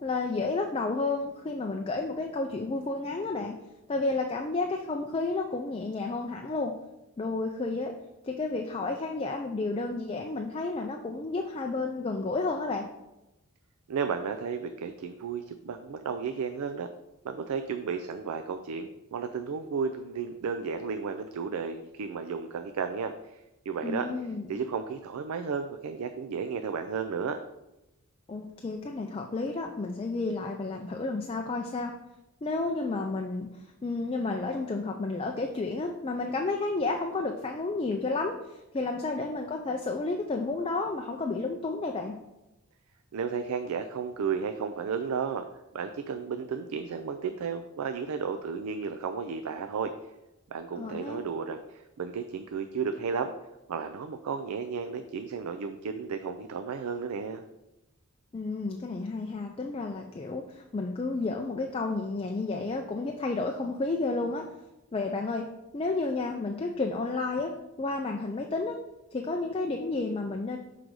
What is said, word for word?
Là dễ bắt đầu hơn khi mà mình kể một cái câu chuyện vui vui ngắn á bạn. Tại vì là cảm giác cái không khí nó cũng nhẹ nhàng hơn hẳn luôn. Đôi khi á, thì cái việc hỏi khán giả một điều đơn giản mình thấy là nó cũng giúp hai bên gần gũi hơn á bạn. Nếu bạn đã thấy việc kể chuyện vui giúp bạn bắt đầu dễ dàng hơn đó, bạn có thể chuẩn bị sẵn vài câu chuyện hoặc là tình huống vui liên- đơn giản liên quan đến chủ đề khi mà dùng cần khi cần nha. Như vậy đó Ừm, thì giúp không khí thoải mái hơn và khán giả cũng dễ nghe theo bạn hơn nữa. ok, cái này hợp lý đó, mình sẽ ghi lại và làm thử lần sau coi sao. Nếu như mà mình ừm, nhưng mà lỡ trong trường hợp mình lỡ kể chuyện á, mà mình cảm thấy khán giả không có được phản ứng nhiều cho lắm, thì làm sao để mình có thể xử lý cái tình huống đó mà không có bị lúng túng đây bạn? Nếu thấy khán giả không cười hay không phản ứng đó, bạn chỉ cần bình tĩnh chuyển sang băng tiếp theo và giữ thái độ tự nhiên như là không có gì lạ thôi. Bạn cũng có Ờ thể ha. nói đùa rằng mình cái chuyện cười chưa được hay lắm, hoặc là nói một câu nhẹ nhàng để chuyển sang nội dung chính để không khí thoải mái hơn nữa nè. Ừm, cái này hay ha, tính ra là, kiểu, mình cứ giỡn một cái câu nhẹ nhàng như vậy á, cũng giúp thay đổi không khí ghê luôn á. Vậy bạn ơi, nếu như nha, mình thuyết trình online á, qua màn hình máy tính á, thì có những cái điểm gì mà mình nên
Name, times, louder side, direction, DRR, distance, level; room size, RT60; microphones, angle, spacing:
voice 1, 0.0-3.6 3.9-6.7 7.2-7.9 8.2-12.9 23.8-24.5 28.3-31.9 32.4-42.1 50.8-51.2 58.3-64.5 64.9-65.5 65.7-67.5 67.8-68.8 69.1-70.6, left 3 dB, 25° left, 2 dB, 0.3 m, -31 dB
voice 2, 13.9-16.9 17.2-24.1 24.5-27.4 43.1-45.5 45.7-49.9 50.5-53.3 53.7-57.4, right 6 dB, 90° right, 8 dB, 0.4 m, -33 dB
6.1 x 3.9 x 4.7 m, 0.96 s
head